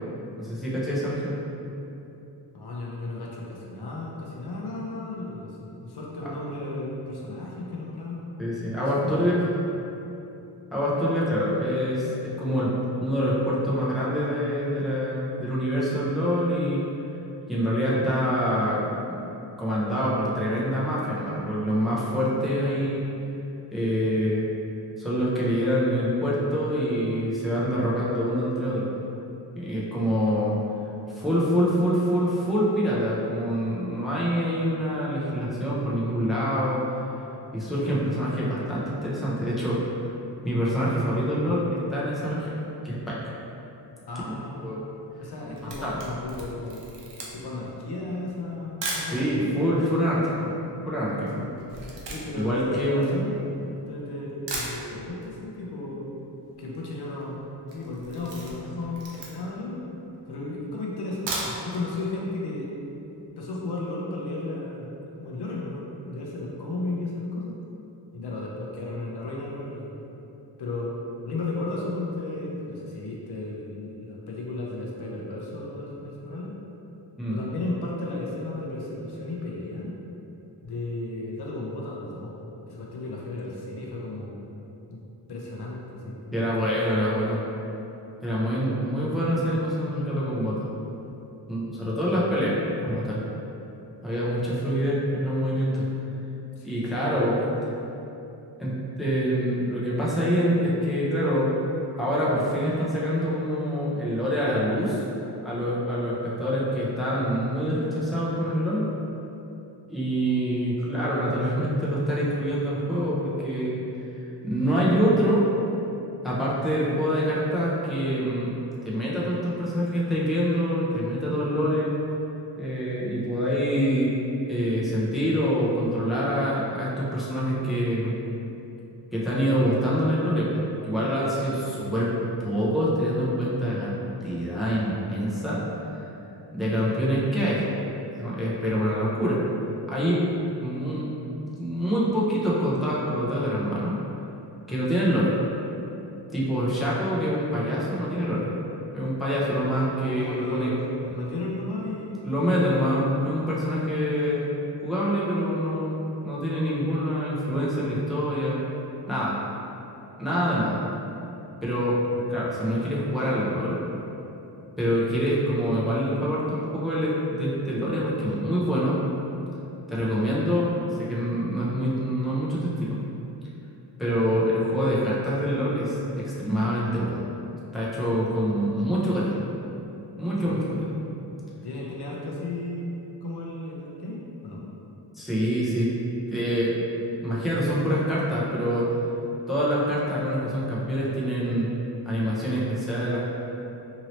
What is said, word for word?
No sé si caché esa región. No, yo, yo no cacho casi nada, casi nada, nada, nada de Londres. Suerte un Ah, nombre de un personaje que nombraban. sí, sí. Aguas Turles, Aguas Turles, claro, es, es como el- uno de los puertos más grandes de, de la- del universo del LoL y, y en realidad está comandado por tremenda mafia, hermano. Los, los más fuertes ahí eh, son los que lideran el puerto y se van derrocando uno entre otro. Y es como full, full, full, full, full pirata. Como no hay ahí una legislación por ningún lado y surgen personajes bastante interesantes. De hecho, mi personaje favorito del LoL está en esa región, que es Pyke. Ah, esa es como Fantasma. una tipo, tipo anarquía, esa, esa Sí, región. full, full anárquico. Full anárquico. Oye, pero Igual esta que un. explicación de, de, de, de Counter-Strike, tipo, que pucha, yo no, tipo, de nuevo, como no juego casi nada de LoL, pero es como interesante. Yo he conocido gente que empezó a jugar LoL para leerle como el lore nomás, leerse los cómics y esas cosas. Y claro, después quedaron en la ruina por LoL. Pero a mí me recuerda, suponte, no sé si viste el- las películas del Spider-Verse o las Miles Morales, o Mm, también en parte las escenas de persecución y pelea de Dragon Ball dos. Esa cuestión yo la fui a ver al cine y fue como impresionante, así. y era bueno, era bueno. Era muy, muy buena esa animación del gato con botas. Mm, sobre todo en las peleas, como tal. Había mucha fluidez en los movimientos. Y Sí, claro, totalmente. en- em, lo que pasa ahí en- es que, claro, ahora por fin están sacando como el lore a la luz a los, a los espectadores que están muy rechazados con el LoL. Y claro, naturalmente lo están incluyendo al juego porque no hay otro, aparte del juego de cartas, que mm, te meta todos estos personajes que estáis viendo, te meta todo el lore eh, y podáis eh, sentir o controlar a, a estos personajes que, que te han ido gustando en el lore, po. Que igual han sido súper pocos teniendo en cuenta la cantidad inmensa de campeones que hay. ¿No? Es pero una locura. Hay mu- muy poquitos contados con los dedos de las manos que no tienen lore. Tipo Shaco, que es un payaso, no tiene lore. Es un payaso nomás que Ah, pone lo, lo metieron nomás y... lo meten nomás, es un personaje jugable, pero no, no tiene ninguna influencia en la historia, nada, nada de nada. Pero claro, si no quieres jugar al LOL, pero quieres como igual empaparte un poco del, del, del lore porque es muy bueno, te recomiendo, sé que no es muy, no es mucho tu estilo, pero el juego de cartas del LOL es extremadamente bueno. Está hecho con mucho cariño, mucho, mucho cariño. ¿Tiene, tiene arte así como el, el Arcane? ¿O no? Sí, sí. Eh, imagínate, son puras cartas, pero todas las cartas, al menos que son campeones, tienen animaciones especiales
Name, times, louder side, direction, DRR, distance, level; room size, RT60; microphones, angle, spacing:
voice 1, 0.4-1.3 6.2-6.3 8.4-9.5 10.7-12.7 13.0-16.8 17.5-19.2 19.6-23.0 23.7-24.5 25.0-28.9 29.5-30.6 31.1-36.8 37.5-39.9 40.4-42.5 42.8-43.2 44.2-44.3 44.6-44.8 45.6-45.9 49.1-50.5 50.9-51.4 52.3-53.1 77.2-77.4 86.3-87.4 88.2-90.6 91.5-93.2 94.0-95.8 96.6-97.4 98.6-101.5 102.0-105.0 105.4-108.8 109.9-113.8 114.4-115.5 116.2-118.5 118.8-122.0 122.6-124.1 124.5-128.1 129.1-130.5 130.8-132.1 132.4-135.6 136.5-137.6 138.2-139.4 139.9-140.2 140.6-141.1 141.6-144.0 144.7-145.3 146.3-148.5 148.9-150.7 152.2-154.5 154.8-158.6 159.1-159.4 160.2-160.8 161.6-162.0 162.3-163.8 164.8-169.0 169.9-173.0 174.0-177.2 177.5-179.4 180.2-181.0 185.1-185.9 186.3-186.9 187.2-189.0 189.5-191.7 192.0-193.3, equal, ahead, -8 dB, 0.6 m, -25 dB
voice 2, 2.5-8.2 8.8-9.4 44.1-44.7 45.2-46.8 47.3-49.5 51.4-51.6 52.1-53.4 53.9-56.0 56.6-57.4 57.7-59.8 60.2-62.7 63.4-64.9 65.2-67.6 68.1-69.9 70.6-70.9 71.2-76.5 77.3-79.9 80.6-82.3 82.7-84.4 84.9-85.0 85.3-86.5 94.6-94.9 96.6-97.0 97.4-97.5 149.5-152.6 162.0-162.4 180.4-181.0 181.6-182.9 183.2-184.7, left 2 dB, 65° left, -3 dB, 0.6 m, -34 dB
Camera, 45.3-49.1 49.8-49.9 50.1-53.8 54.2-54.3 54.5-55.3 55.6-55.7 56.0-56.1 56.3-56.7 57.0-57.3 57.6-59.6 60.1-60.2 61.0-61.8 62.2-62.3 62.6-62.7, right 2 dB, 75° right, 0.7 m, -36 dB
2.8 x 2.7 x 3.0 m, 2.9 s
wide cardioid pair, 95°, 43 cm